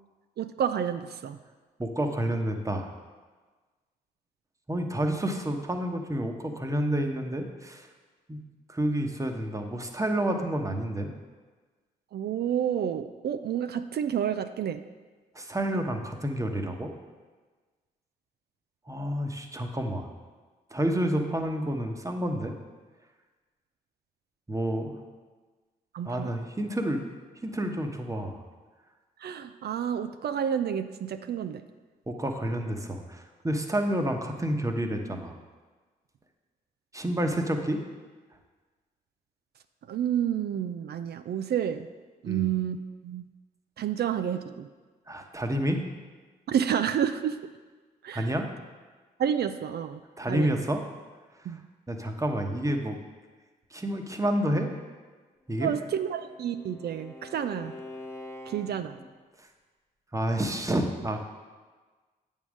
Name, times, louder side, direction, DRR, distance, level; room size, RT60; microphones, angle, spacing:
voice 1, 0.4-1.4 12.1-14.8 25.9-26.3 29.2-31.6 39.9-41.9 42.2-42.8 43.0-43.3 43.8-44.7 46.5-47.4 48.0-48.5 49.2-50.0 50.3-50.6 51.4-51.7 55.6-57.7 58.5-59.0, right 9 dB, 55° right, 10 dB, 0.4 m, -29 dB
voice 2, 1.8-2.9 4.7-7.9 8.3-8.4 8.7-11.1 15.3-16.9 18.9-20.1 20.7-22.5 24.5-25.0 26.0-27.0 27.4-28.4 32.1-35.4 36.9-37.8 42.2-42.5 45.1-45.9 48.1-48.5 50.2-50.8 51.9-53.0 53.7-54.8 55.5-55.7 59.4-59.5 60.1-61.2, right 1 dB, 15° right, 4 dB, 1.1 m, -29 dB
Bowed string instrument, 55.5-59.1, left 2 dB, 15° left, 1.0 m, -45 dB
8.4 x 3.7 x 6.2 m, 1.4 s
hypercardioid pair, 40°, 20 cm